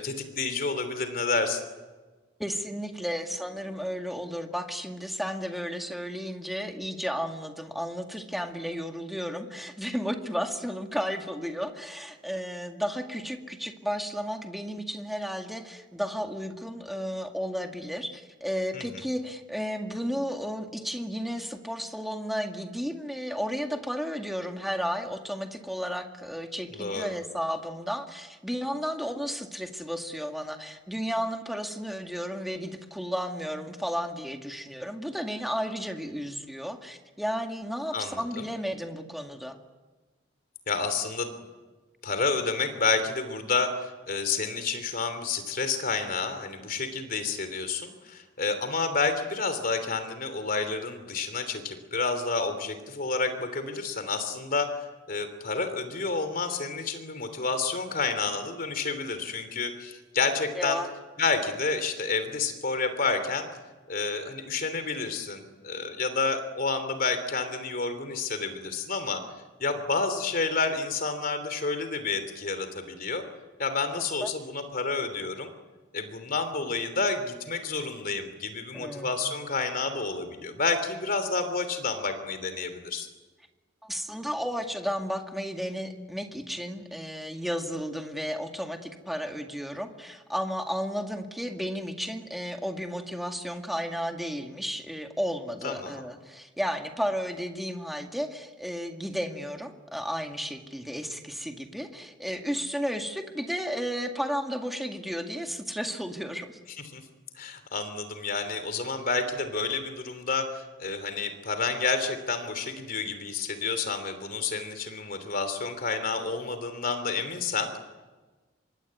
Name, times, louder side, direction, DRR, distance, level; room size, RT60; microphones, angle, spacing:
voice 1, 0.0-1.6 18.7-19.0 26.7-27.1 37.9-38.5 40.7-41.3 42.0-60.8 61.2-63.5 63.9-69.2 69.6-73.2 73.6-75.5 75.9-83.1 95.6-96.0 106.9-107.0 107.4-117.8, left 4 dB, 50° left, 9 dB, 3.2 m, -30 dB
voice 2, 2.4-39.6 60.5-60.9 73.9-74.3 78.7-79.3 83.8-106.6, equal, ahead, 4 dB, 2.1 m, -33 dB
25.5 x 22.5 x 9.7 m, 1.3 s
head